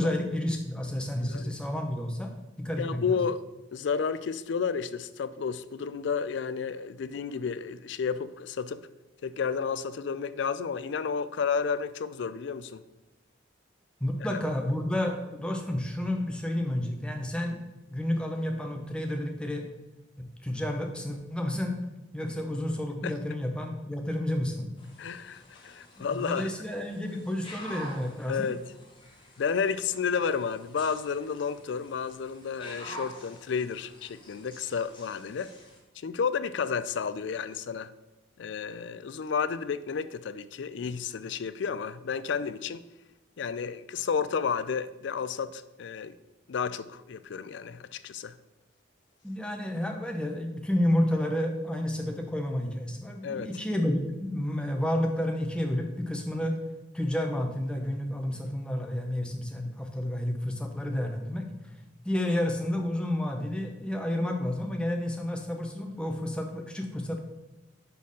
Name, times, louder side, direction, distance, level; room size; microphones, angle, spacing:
voice 1, 0.0-2.3 2.6-3.2 14.0-17.6 17.9-19.7 20.2-21.8 22.1-24.7 26.0-28.5 49.2-56.6 56.9-61.5 62.0-67.2, left 1 dB, 5° left, 0.7 m, -30 dB
voice 2, 2.8-3.4 3.7-8.8 9.2-12.8 14.3-14.4 23.0-23.1 25.0-26.5 28.3-28.6 29.4-35.5 36.0-37.9 38.4-42.8 43.4-46.1 46.5-48.4 53.2-53.5, left 6 dB, 60° left, 0.4 m, -31 dB
sound 1, 24.8-35.8, equal, 25° left, 1.2 m, -48 dB
5.4 x 4.4 x 6.2 m
head